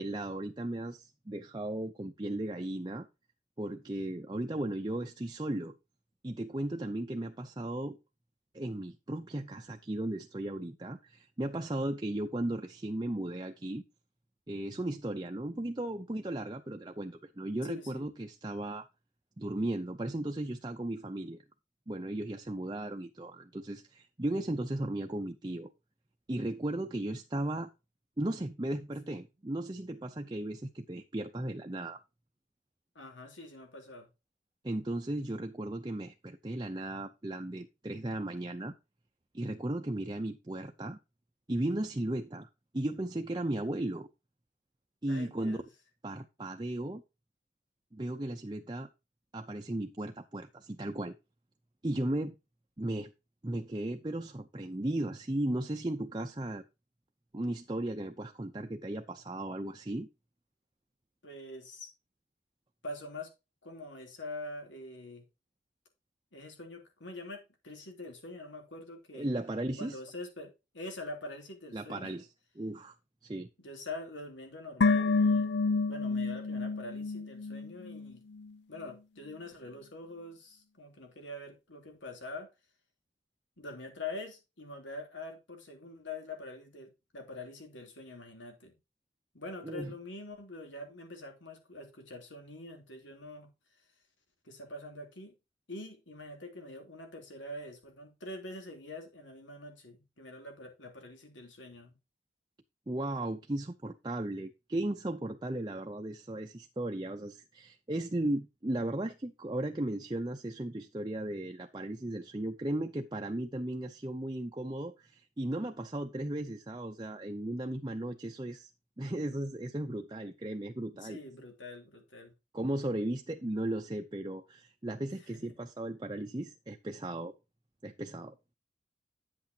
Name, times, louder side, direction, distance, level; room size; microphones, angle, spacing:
voice 1, 0.0-3.1 3.6-5.7 6.2-8.0 8.5-13.8 14.5-18.9 19.4-21.4 21.9-25.7 26.3-27.7 28.2-32.0 34.6-38.7 39.3-41.0 41.5-42.5 42.7-44.1 45.0-45.6 46.0-47.0 47.9-48.9 49.3-51.2 51.8-52.4 52.8-53.1 53.4-56.6 57.3-60.1 69.1-70.0 71.7-72.3 72.6-72.9 73.2-73.5 89.6-89.9 102.9-118.7 119.0-121.2 122.5-127.3 127.8-128.4, right 1 dB, 25° right, 0.6 m, -36 dB
voice 2, 17.6-18.0 32.9-34.1 45.1-45.7 61.2-61.9 62.8-63.3 63.6-65.2 66.3-69.3 69.8-72.2 73.6-75.5 75.8-78.2 78.7-82.5 83.6-88.8 89.3-93.5 94.4-95.3 95.7-101.9 121.0-122.3 124.9-125.1, left 2 dB, 90° left, 3.3 m, -45 dB
sound 1, 74.8-78.1 78.4-78.5, left 4 dB, 70° left, 0.5 m, -28 dB
9.6 x 8.1 x 2.8 m
head